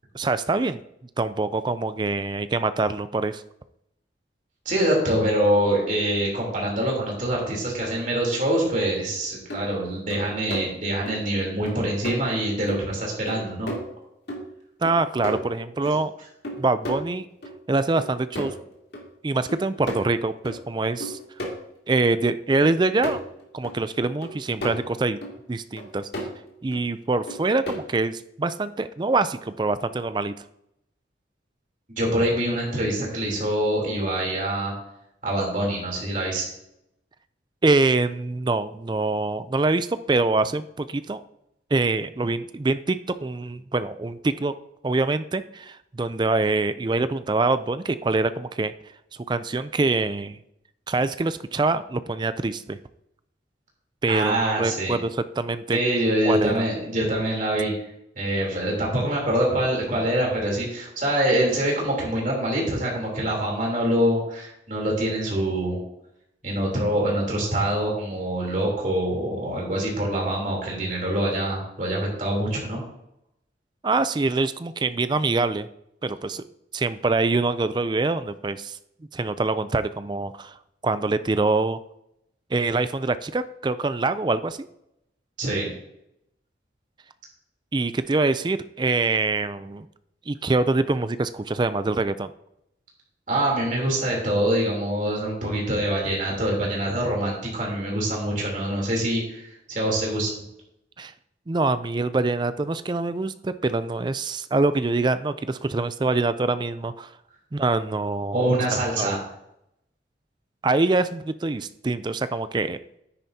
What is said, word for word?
O sea, está bien. Tampoco como que hay que matarlo por eso. Sí, exacto, pero eh, comparándolo con otros artistas que hacen meros shows, pues claro, dejan, eh, dejan el nivel muy por encima y de lo que uno está esperando, ¿no? Ah, claro, por ejemplo, Bad Bunny, él hace bastante shows, y más que todo en Puerto Rico, pues como es, eh, de- él es de allá, como que los quiere mucho y siempre hace cosas di- distintas. Y por fuera como que es bastante, no básico, pero bastante normalito. Yo por ahí vi una entrevista que le hizo Ibai a, a Bad Bunny, no sé si la viste. Eh, no, no, no la he visto, pero hace un poquito eh, lo vi, en vi en TikTok, un, bueno, un TikTok obviamente, donde eh, iba y le preguntaba a Bad Bunny que cuál era como que su canción que cada vez que lo escuchaba lo ponía triste, pero no Ah, sí. recuerdo exactamente Sí, yo, yo cuál era. también, yo también la vi. Eh, pero tampoco me acuerdo cuál, cuál era, pero sí. O sea, él se ve como que muy normalito, o sea, como que la fama no lo, no lo tiene en su, en otro, en otro estado como loco o algo así por la fama o que el dinero lo haya, lo haya afectado mucho, ¿no? Ah, sí, él es como que bien amigable, pero pues siempre hay uno que otro video donde pues se nota lo contrario, como cuando le tiró el iPhone de la chica, creo que a un lago o algo así. Sí. ¿Y qué te iba a decir? Eh, ¿y qué otro tipo de música escuchas además del reggaetón? Ah, a mí me gusta de todo, digamos, un poquito de vallenato. El vallenato romántico a mí me gusta mucho, ¿no? No sé si, si a vos te gusta. No, a mí el vallenato no es que no me guste, pero no es algo que yo diga, no, quiero escucharme este vallenato ahora mismo. No, no, O o una sea, salsa. no. Ahí ya es un poquito distinto, o sea, como que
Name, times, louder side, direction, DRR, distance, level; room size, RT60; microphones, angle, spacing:
voice 1, 0.1-0.8 1.2-3.4 14.8-16.1 16.6-17.3 17.7-18.5 19.2-21.2 21.9-23.2 23.5-25.2 25.5-26.1 26.6-30.3 37.6-41.2 41.7-44.5 44.8-48.7 49.3-50.4 50.9-52.8 54.0-55.8 56.2-56.7 73.8-75.7 76.0-76.4 76.7-78.8 79.1-80.6 80.8-81.8 82.5-84.7 87.7-89.9 90.3-92.3 101.0-101.1 101.5-107.1 107.5-108.4 108.7-109.2 110.6-112.8, right 3 dB, 25° right, 13 dB, 0.4 m, -24 dB
voice 2, 4.6-13.7 31.9-34.7 35.2-36.5 54.0-54.9 55.7-57.7 58.2-65.8 66.4-72.8 85.4-85.7 93.3-100.3 108.3-109.2, right 1 dB, 45° right, -2 dB, 3.3 m, -25 dB
sound 1, 9.1-9.2 9.5-9.7 10.1-10.7 11.1-11.2 11.7-11.8 12.0-12.2 12.7-13.0 13.3-14.0 14.3-16.0 16.4-17.6 18.0-18.7 18.9-19.0 19.5-20.6 21.0-21.5 22.0-22.1 22.6-23.8 24.2-24.9 25.2-25.3 25.8-26.3 26.7-26.8 27.3-28.0, equal, 65° left, 2.3 m, -34 dB
10.0 x 9.3 x 2.8 m, 0.80 s
head